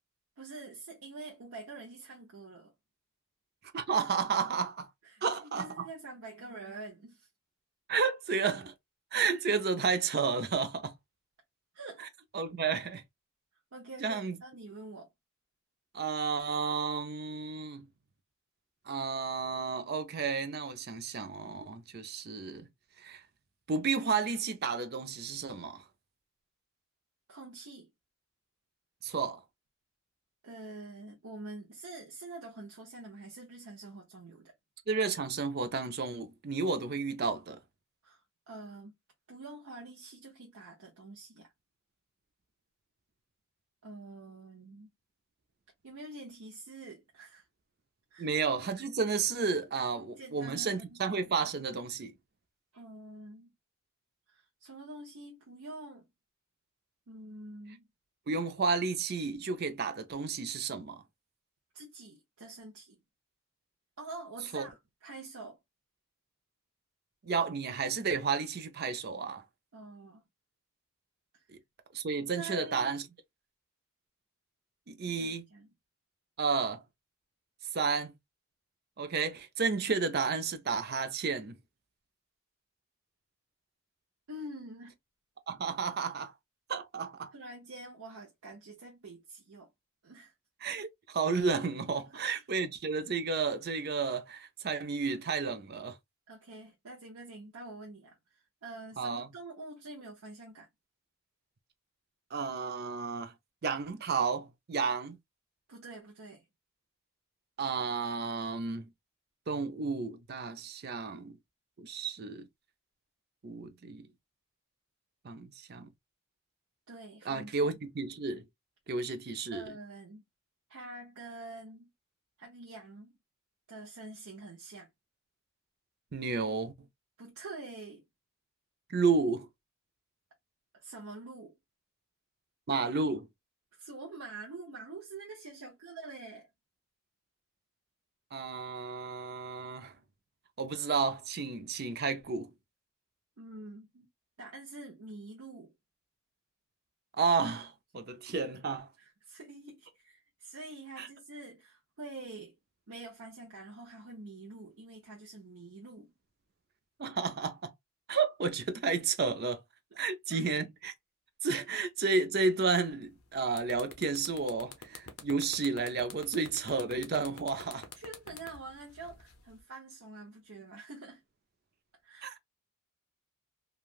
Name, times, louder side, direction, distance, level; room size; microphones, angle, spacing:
voice 1, 0.4-2.7 5.0-7.3 11.7-12.1 13.7-15.1 27.3-27.9 30.4-34.5 38.0-38.2 38.5-38.9 39.3-41.5 43.8-44.9 45.8-47.4 48.1-48.3 50.0-51.0 52.7-53.5 54.3-56.1 57.1-57.8 61.7-63.0 64.0-65.6 69.7-70.2 71.3-71.4 72.4-72.9 75.0-75.7 84.3-84.9 87.3-89.7 90.0-90.3 92.0-92.4 96.3-100.7 105.7-106.5 116.9-117.7 119.5-120.2 120.7-121.9 122.4-123.1 123.7-124.9 127.2-128.0 130.7-131.6 133.8-136.5 143.4-144.1 144.4-145.7 149.0-152.5 152.9-156.1 160.3-160.5 168.0-171.2 172.0-172.4, right 2 dB, 90° right, 0.8 m, -46 dB
voice 2, 3.7-4.9 5.2-5.9 7.9-8.7 9.1-10.9 12.3-13.0 14.0-14.4 15.9-17.9 18.9-22.7 23.0-23.2 23.7-25.8 29.0-29.4 34.9-37.6 48.2-52.2 58.3-61.0 64.5-64.6 67.2-69.4 71.5-71.6 71.9-73.0 74.9-75.4 76.4-76.8 77.7-78.1 79.0-81.6 85.5-86.3 86.7-87.3 90.6-96.0 99.0-99.3 102.3-103.3 103.6-105.2 107.6-108.9 109.5-111.4 111.8-112.5 113.4-114.1 115.2-115.9 117.3-118.4 118.9-119.7 126.1-126.7 128.9-129.5 132.7-133.3 138.3-139.9 140.6-142.5 147.2-148.9 151.0-151.1 157.0-157.7 158.1-159.6 160.0-160.9 161.4-167.9 172.2-172.4, right 5 dB, 45° right, 0.5 m, -32 dB
sound 1, 163.1-163.2 163.5-169.6, left 6 dB, 85° left, 0.7 m, -47 dB
3.1 x 2.4 x 2.4 m
head